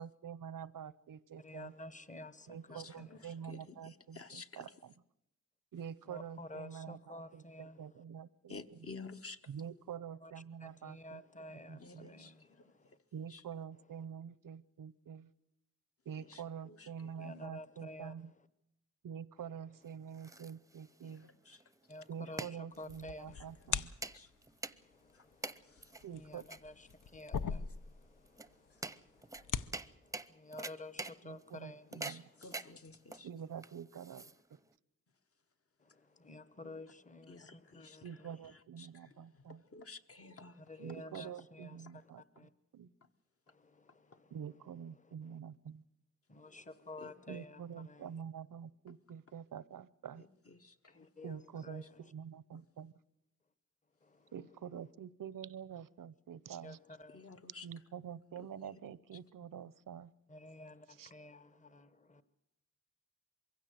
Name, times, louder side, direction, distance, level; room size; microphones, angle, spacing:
voice 1, 0.0-1.7 2.5-4.9 5.7-8.5 9.5-11.2 11.5-12.1 13.1-15.3 16.1-18.3 19.0-21.3 22.1-23.9 26.0-26.4 31.2-32.3 33.2-34.6 38.0-39.6 40.8-42.9 44.3-45.8 47.3-50.2 51.2-52.9 54.3-56.8 57.6-60.1 61.0-61.1, right 8 dB, 85° right, 0.7 m, -47 dB
voice 2, 1.4-3.2 6.1-7.8 10.1-10.3 10.6-12.4 17.2-18.1 21.9-23.4 26.1-26.9 27.1-27.7 30.3-31.8 36.2-38.4 40.6-41.8 42.4-42.5 46.3-48.1 51.0-52.0 56.6-57.2 60.3-60.9 61.1-61.9 62.1-62.2, left 2 dB, 25° left, 1.0 m, -50 dB
voice 3, 2.7-4.7 8.5-9.5 11.8-13.0 13.3-13.4 16.2-17.3 21.0-21.6 22.2-22.3 23.3-23.9 24.1-24.3 25.1-25.3 25.6-26.0 27.6-27.7 28.7-28.8 31.9-33.3 36.6-36.8 37.3-40.8 41.1-41.3 41.9-42.0 44.1-44.2 46.5-47.4 50.2-51.1 51.8-51.9 52.5-52.6 57.1-57.7 58.4-58.5 59.1-59.2, left 4 dB, 45° left, 1.2 m, -54 dB
sound 1, 19.8-34.7, right 2 dB, 10° right, 0.7 m, -47 dB
sound 2, 22.8-24.4 25.8-28.3 28.5-28.6 29.2-29.7, left 7 dB, 70° left, 0.7 m, -39 dB
23.0 x 16.0 x 7.9 m
wide cardioid pair, 105°, 32 cm